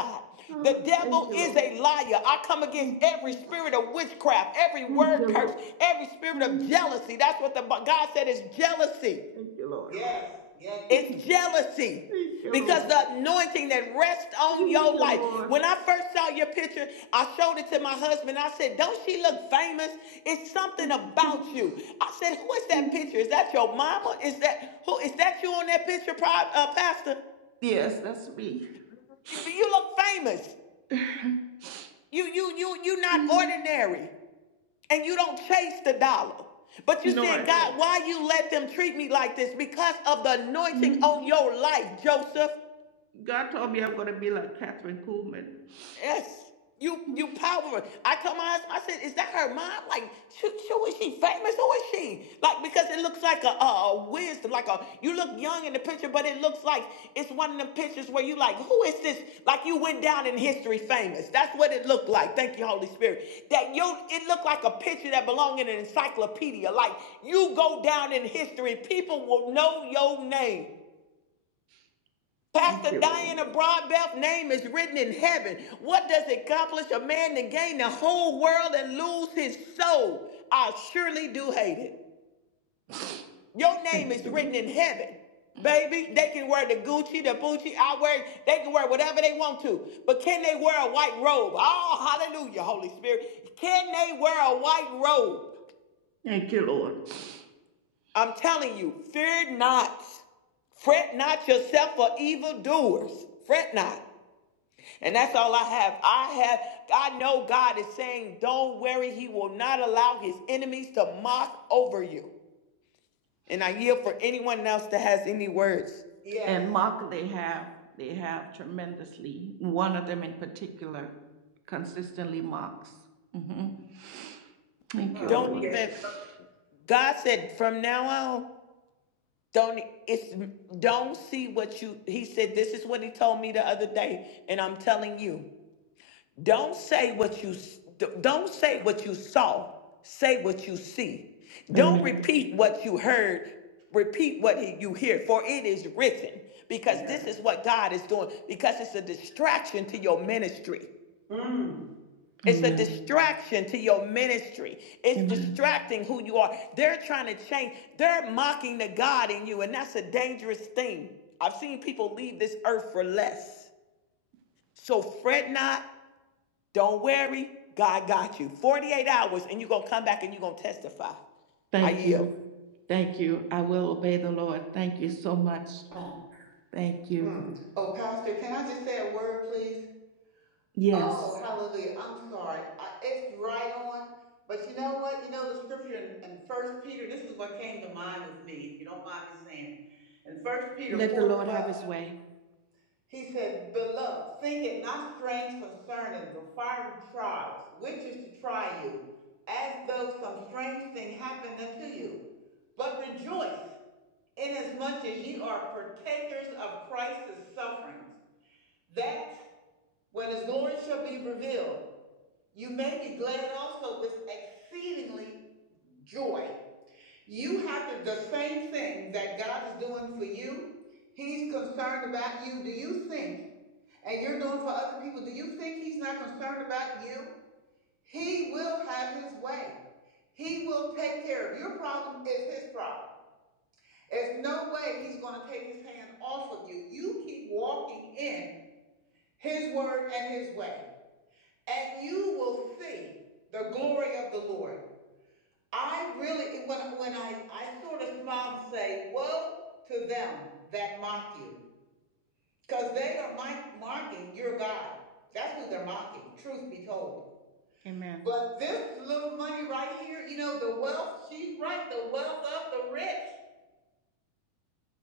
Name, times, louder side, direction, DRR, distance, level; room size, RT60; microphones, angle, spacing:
voice 1, 0.0-5.5 5.8-9.2 10.9-12.0 12.5-15.2 15.5-27.2 29.3-30.4 32.1-34.1 34.9-36.3 36.7-42.5 46.0-46.3 46.8-70.7 72.5-80.2 80.5-81.9 83.5-85.1 85.6-89.8 90.1-93.3 93.6-95.4 98.2-100.2 100.8-103.1 103.5-104.0 104.8-112.3 113.5-115.8 125.3-125.9 126.9-128.4 129.5-134.2 134.5-135.4 136.4-137.8 138.0-139.7 140.1-141.2 141.5-143.4 143.9-146.3 146.7-150.8 152.5-161.1 161.4-163.4 164.8-165.8 166.7-167.5 167.8-171.2 171.8-172.3, left 12 dB, 85° left, 12 dB, 2.3 m, -26 dB
voice 2, 1.0-1.5 2.8-3.0 3.6-3.7 4.9-5.5 6.3-6.6 9.4-9.9 10.9-11.0 12.1-12.8 14.5-15.6 17.7-17.8 20.8-20.9 21.2-21.3 22.7-22.9 27.6-28.7 29.3-29.5 30.9-31.9 33.1-33.4 37.1-37.7 40.7-41.1 43.1-46.0 47.1-47.2 72.7-73.4 82.9-83.3 83.9-84.5 85.6-85.7 96.2-97.4 113.5-113.7 116.5-117.7 118.0-121.1 121.7-122.7 123.3-124.5 124.9-125.6 126.0-126.1 141.7-142.2 152.4-152.9 155.2-155.5 171.7-172.3 172.9-175.8 176.7-177.3 180.8-181.1 190.9-192.2 257.9-258.3, right 8 dB, 85° right, 8 dB, 2.5 m, -30 dB
voice 3, 9.9-10.8 116.2-116.5 125.1-125.8 126.0-126.1 146.9-147.2 151.3-151.8 175.9-176.5 177.2-177.5 177.8-179.9 180.9-184.1 184.5-189.7 190.0-191.8 193.1-199.0 199.5-202.2 202.8-203.7 204.4-208.1 208.9-209.5 210.1-211.8 212.5-215.4 215.8-216.5 216.9-220.7 221.2-223.3 223.9-227.3 228.1-229.7 230.4-233.0 233.9-238.5 239.4-240.8 241.7-243.1 243.5-244.8 245.7-249.5 249.9-251.5 252.7-254.9 255.3-257.1 257.8-263.3, right 1 dB, 50° right, -1 dB, 3.2 m, -35 dB
11.5 x 4.9 x 6.4 m, 1.1 s
omnidirectional pair, 4.0 m